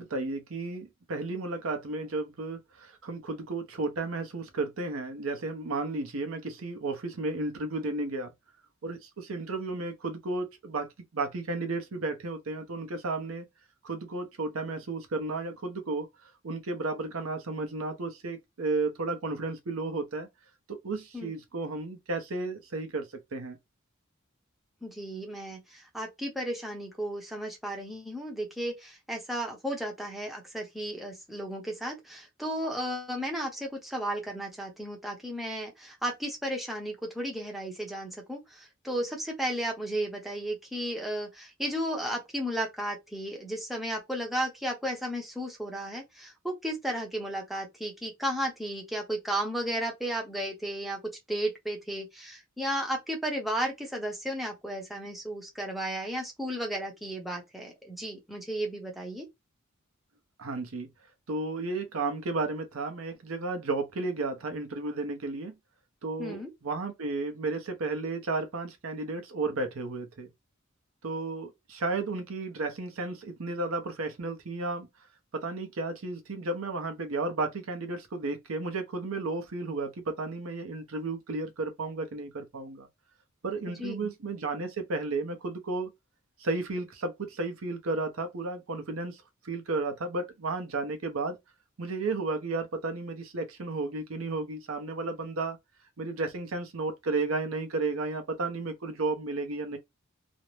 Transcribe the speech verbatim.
बताइए कि पहली मुलाकात में जब हम खुद को छोटा महसूस करते हैं, जैसे हम मान लीजिए मैं किसी ऑफ़िस में इंटरव्यू देने गया और इस उस इंटरव्यू में खुद को च बाकी बाकी कैंडिडेट्स भी बैठे होते हैं, तो उनके सामने खुद को छोटा महसूस करना या खुद को उनके बराबर का ना समझना, तो उससे अ, थोड़ा कॉन्फिडेंस भी लो होता है। तो उस हुँ। चीज़ को हम कैसे सही कर सकते हैं? जी, मैं आपकी परेशानी को समझ पा रही हूँ। देखिए, ऐसा हो जाता है अक्सर ही अ, स लोगों के साथ। तो अ, मैं ना आपसे कुछ सवाल करना चाहती हूँ ताकि मैं आपकी इस परेशानी को थोड़ी गहराई से जान सकूँ। तो सबसे पहले आप मुझे ये बताइए कि अ, ये जो आपकी मुलाकात थी, जिस समय आपको लगा कि आपको ऐसा महसूस हो रहा है, वो किस तरह की मुलाकात थी कि कहाँ थी? क्या कोई काम वग़ैरह पे आप गए थे या कुछ डेट पे थे? या आपके परिवार के सदस्यों ने आपको ऐसा महसूस करवाया या स्कूल वगैरह की ये बात है? जी, मुझे ये भी बताइए। हाँ जी, तो ये काम के बारे में था। मैं एक जगह जॉब के लिए गया था इंटरव्यू देने के लिए, हुँ, तो वहाँ पे मेरे से पहले चार पाँच कैंडिडेट्स और बैठे हुए थे। तो शायद उनकी ड्रेसिंग सेंस इतनी ज़्यादा प्रोफ़ेशनल थी या पता नहीं क्या चीज़ थी, जब मैं वहाँ पे गया और बाकी कैंडिडेट्स को देख के मुझे खुद में लो फ़ील हुआ कि पता नहीं मैं ये इंटरव्यू क्लियर कर पाऊँगा कि नहीं कर पाऊँगा। पर जी, इंटरव्यूज़ में जाने से पहले मैं खुद को सही फ़ील सब कुछ सही फ़ील कर रहा था, पूरा कॉन्फिडेंस फ़ील कर रहा था, बट वहाँ जाने के बाद मुझे ये हुआ कि यार पता नहीं मेरी सिलेक्शन होगी कि नहीं होगी, सामने वाला बंदा मेरी ड्रेसिंग सेंस नोट करेगा या नहीं करेगा, या पता नहीं मेरे को जॉब मिलेगी या नहीं।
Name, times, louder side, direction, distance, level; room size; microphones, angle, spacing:
voice 1, 0.0-8.3 8.8-10.9 11.1-13.5 13.8-16.1 16.4-20.3 20.7-23.6 60.4-60.9 61.3-65.5 66.0-70.3 71.0-74.9 75.3-82.9 83.4-85.9 86.4-91.4 91.8-95.6 96.0-99.8, right 3 dB, 85° right, 0.7 m, -33 dB
voice 2, 24.8-51.0 51.3-59.3 66.2-66.5 83.7-84.1, right 1 dB, ahead, 0.7 m, -34 dB
2.5 x 2.0 x 3.1 m
head